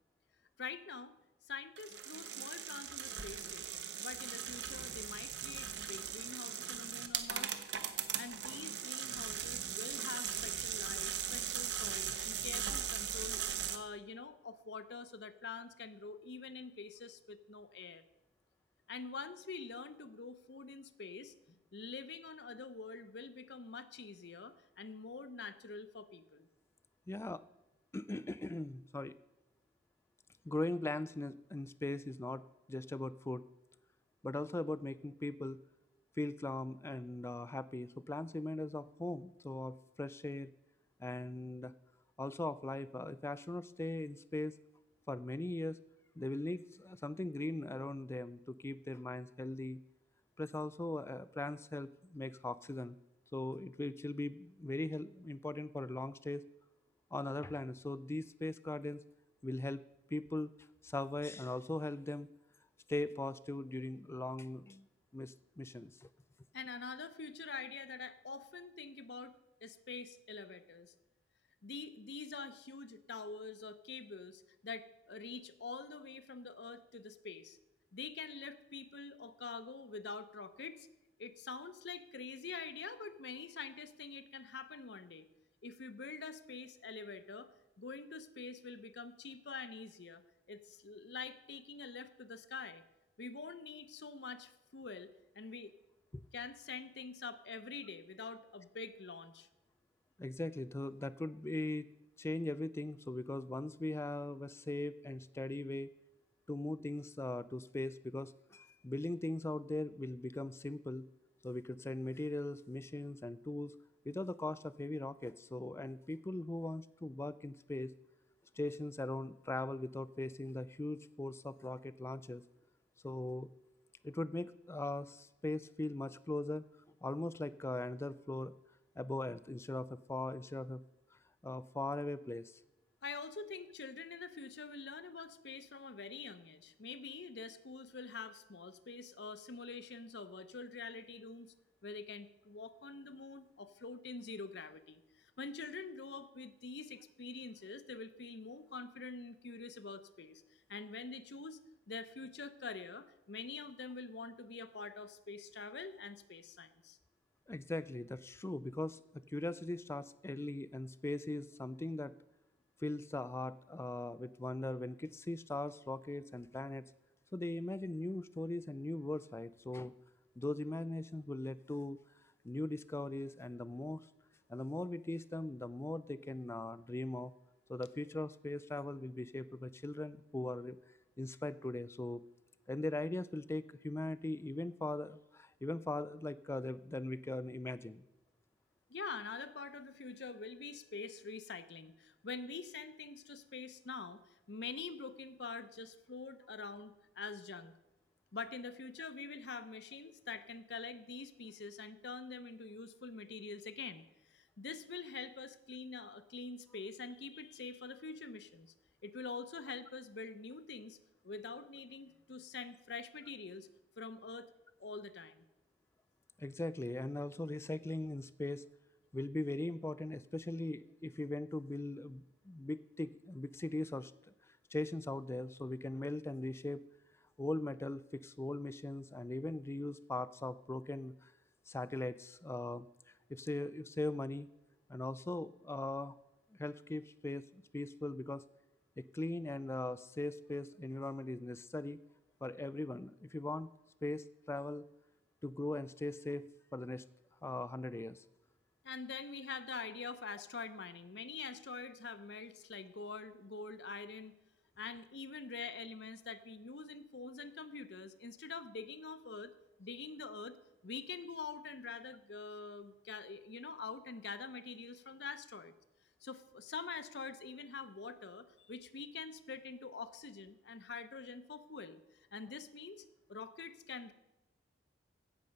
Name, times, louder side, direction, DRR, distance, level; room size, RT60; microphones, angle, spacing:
voice 1, 0.6-1.1 1.4-7.6 8.2-13.4 13.7-18.0 18.9-26.5 66.5-69.3 69.6-70.9 71.6-77.6 77.9-80.9 81.2-85.3 85.6-87.5 87.8-90.2 90.5-92.8 93.2-95.7 96.3-99.5 133.0-141.5 141.8-150.4 150.7-151.6 151.9-157.0 188.9-194.2 194.5-197.7 198.3-204.0 204.3-208.7 209.0-211.0 211.2-213.7 214.0-214.5 214.8-215.4 248.8-254.4 254.8-259.5 259.8-260.6 260.8-265.7 266.2-272.0 272.3-273.0 273.3-274.1, left 4 dB, 65° left, 13 dB, 0.7 m, -46 dB
sound 1, 1.8-13.8, right 9 dB, 70° right, 1.0 m, -39 dB
voice 2, 27.1-27.4 27.9-29.2 30.4-32.4 32.7-33.4 34.2-35.6 36.2-40.5 41.0-41.7 42.2-44.6 45.1-45.8 46.2-49.8 50.4-53.0 53.3-56.4 57.1-59.0 59.4-59.8 60.1-60.5 60.8-62.3 62.9-64.9 65.1-66.1 96.1-96.2 100.2-101.9 102.2-105.9 106.5-111.0 111.4-113.7 114.1-117.9 118.6-122.4 123.0-123.5 124.0-126.6 127.0-128.5 129.0-130.8 131.4-132.6 157.5-162.1 162.8-166.8 167.3-169.9 170.4-172.0 172.4-174.1 174.5-177.3 177.7-180.8 181.2-182.2 182.7-188.0 216.4-218.6 219.1-224.1 224.7-226.8 227.4-231.3 231.7-232.9 233.3-234.5 234.9-236.1 236.5-238.4 239.0-242.0 242.4-243.7 244.0-244.8 245.4-246.4 246.7-247.0 247.4-248.2, left 2 dB, 15° left, 16 dB, 0.3 m, -40 dB
16.0 x 6.7 x 5.3 m, 0.99 s
head